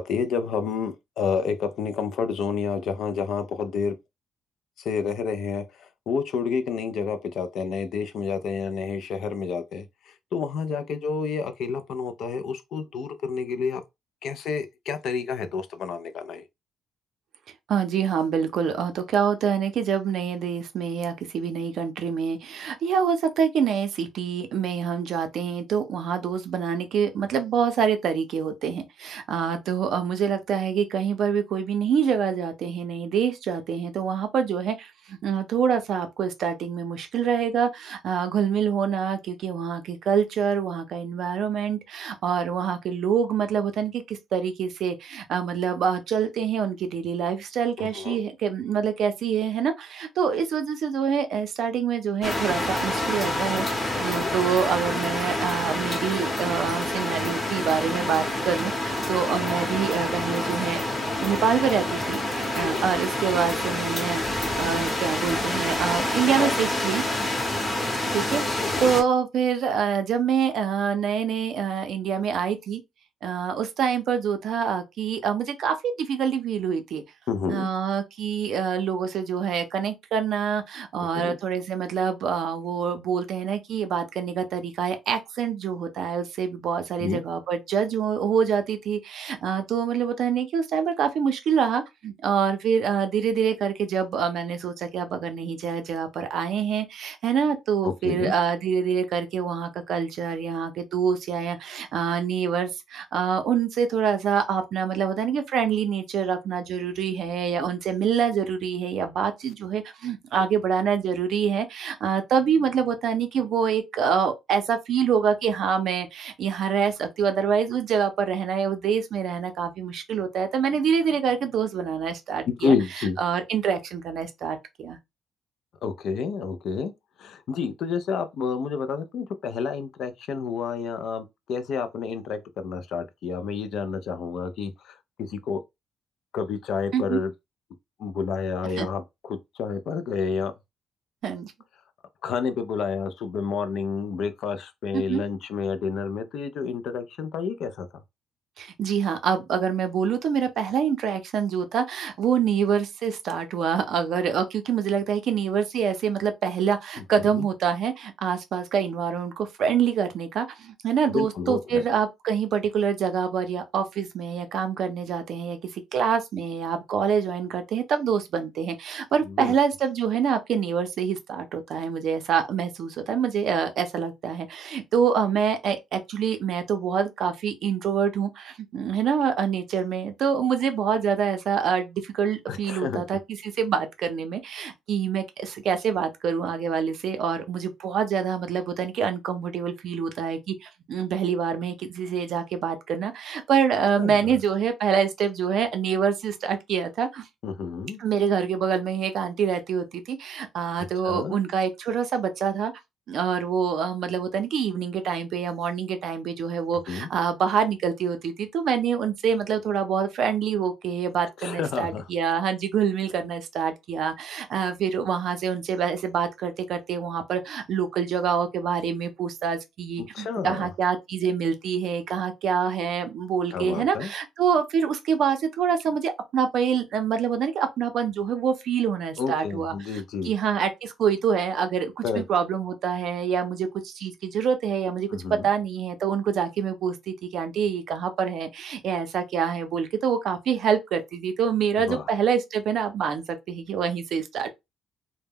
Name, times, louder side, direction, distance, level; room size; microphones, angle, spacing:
voice 1, 0.0-3.9 4.8-9.9 10.3-13.8 14.2-16.4 47.8-48.2 53.9-54.3 62.5-62.8 66.4-66.5 68.6-68.9 77.3-77.7 81.1-81.4 87.0-87.2 97.8-98.3 122.5-123.2 125.8-126.9 127.2-135.6 136.3-137.3 138.0-140.5 142.2-147.9 157.3-157.4 161.1-161.8 169.3-169.5 182.5-183.0 194.0-194.4 197.4-198.0 201.0-201.3 206.9-207.1 211.4-212.1 220.1-220.7 223.5-224.1 229.2-230.3 232.0-232.2 235.1-235.5 241.9-242.1, left 5 dB, 75° left, 0.4 m, -29 dB
voice 2, 17.7-53.7 54.0-60.8 61.2-67.0 68.1-72.8 73.2-77.0 77.5-122.7 123.2-125.0 136.9-137.2 138.8-138.9 141.2-141.5 144.9-145.2 148.6-197.2 198.0-202.7 203.1-244.5, right 7 dB, 70° right, 0.5 m, -26 dB
sound 1, 52.2-69.0, left 1 dB, 25° left, 0.8 m, -27 dB
2.2 x 2.0 x 3.3 m
cardioid pair, 100°, 0 cm